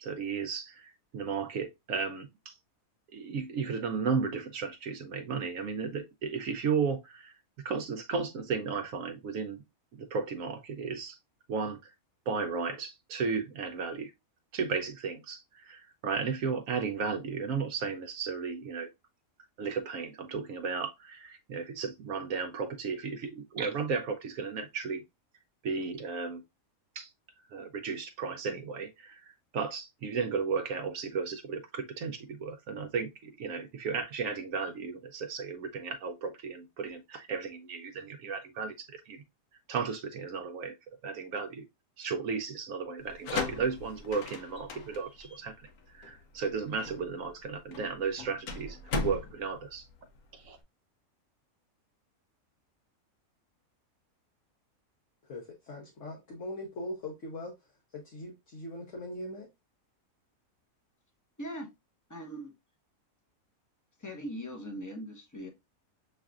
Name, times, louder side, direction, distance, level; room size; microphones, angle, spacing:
voice 1, 0.0-2.6 3.1-7.4 7.6-9.6 10.0-11.2 11.5-11.9 12.3-14.1 14.5-18.9 19.6-25.0 25.6-26.4 27.0-27.1 27.5-39.2 39.7-40.7 41.0-41.6 42.0-45.5 45.9-49.9 50.3-50.6, right 5 dB, 70° right, 1.0 m, -34 dB
sound 1, 43.0-50.6, left 4 dB, 85° left, 1.2 m, -38 dB
voice 2, 55.2-57.5 57.9-59.5, left 1 dB, 60° left, 1.2 m, -41 dB
voice 3, 61.4-61.7 62.1-62.5 64.0-65.5, equal, 15° left, 0.8 m, -40 dB
7.0 x 2.5 x 2.3 m
omnidirectional pair, 1.5 m